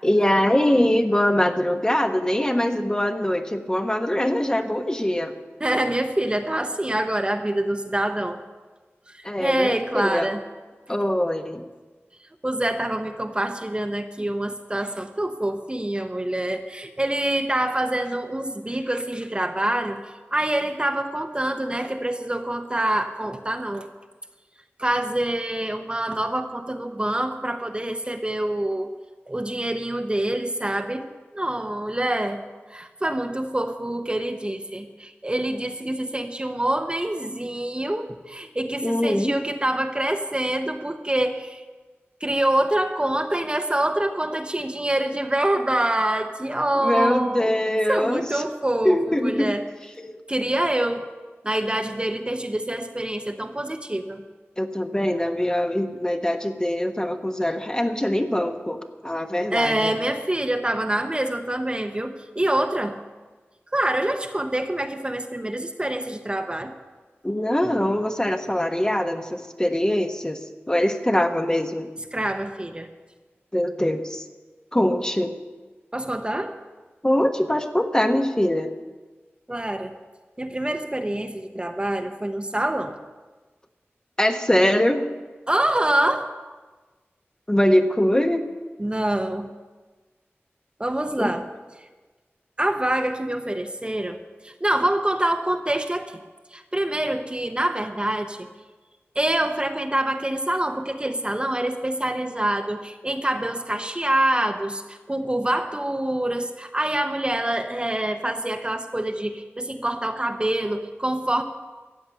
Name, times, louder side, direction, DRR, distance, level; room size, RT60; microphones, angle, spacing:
voice 1, 0.0-5.3 9.2-10.3 10.9-11.6 38.8-39.4 46.7-48.4 48.8-49.5 50.0-50.2 54.6-59.9 67.2-70.4 70.7-71.9 73.5-74.2 74.7-75.4 77.0-78.7 84.2-85.1 87.5-88.5 91.2-91.3, left 1 dB, 15° left, 5 dB, 1.2 m, -23 dB
voice 2, 5.6-8.4 9.1-10.4 12.4-23.9 24.8-28.9 29.3-31.0 31.3-32.4 32.7-41.6 42.2-47.5 47.9-49.7 50.3-51.1 51.4-54.2 59.5-63.0 63.7-66.7 72.1-72.9 75.9-76.5 79.5-79.9 80.4-82.9 85.5-86.3 88.8-89.5 90.8-91.4 92.6-94.2 94.4-96.1 96.5-98.5 99.1-111.4, right 1 dB, 25° right, 6 dB, 1.0 m, -26 dB
14.5 x 7.8 x 9.0 m, 1.3 s
wide cardioid pair, 65°, 4 cm